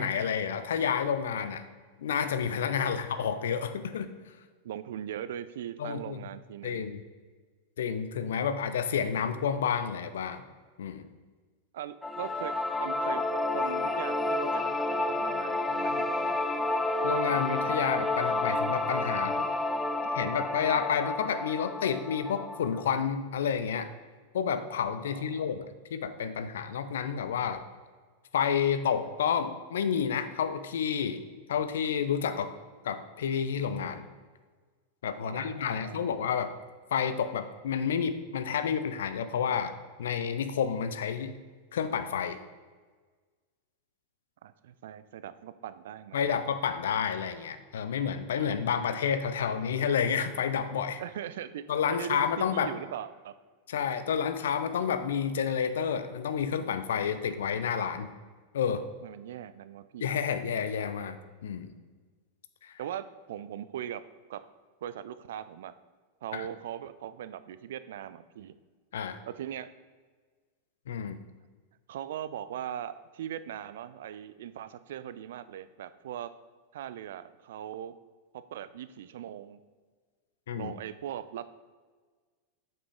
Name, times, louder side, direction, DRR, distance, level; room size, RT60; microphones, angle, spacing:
voice 1, 0.0-1.6 2.0-4.1 5.8-6.2 6.6-7.0 7.8-10.4 10.8-11.1 17.0-19.5 20.1-23.9 24.3-27.6 28.3-31.2 31.5-32.5 32.8-34.1 35.0-36.5 36.9-39.7 40.0-41.3 41.7-42.4 46.1-51.0 51.7-52.7 53.7-58.1 58.5-58.8 60.0-61.7 62.6-62.8 66.3-66.5 68.9-69.2 70.9-71.2 80.5-80.7, left 7 dB, 60° left, 11 dB, 0.5 m, -30 dB
voice 2, 4.6-6.9 11.7-16.4 25.1-25.2 35.2-36.1 44.4-46.4 50.7-51.7 51.9-53.3 59.0-60.1 62.8-64.0 64.3-64.4 64.8-65.7 66.2-68.5 69.3-69.7 71.9-76.3 76.7-78.0 78.3-79.6 80.5-81.5, right 10 dB, 55° right, 13 dB, 0.3 m, -40 dB
sound 1, 12.0-23.1, left 2 dB, 10° left, 0.4 m, -30 dB
7.6 x 5.9 x 3.6 m, 1.5 s
figure-of-eight pair, 90°, 0 cm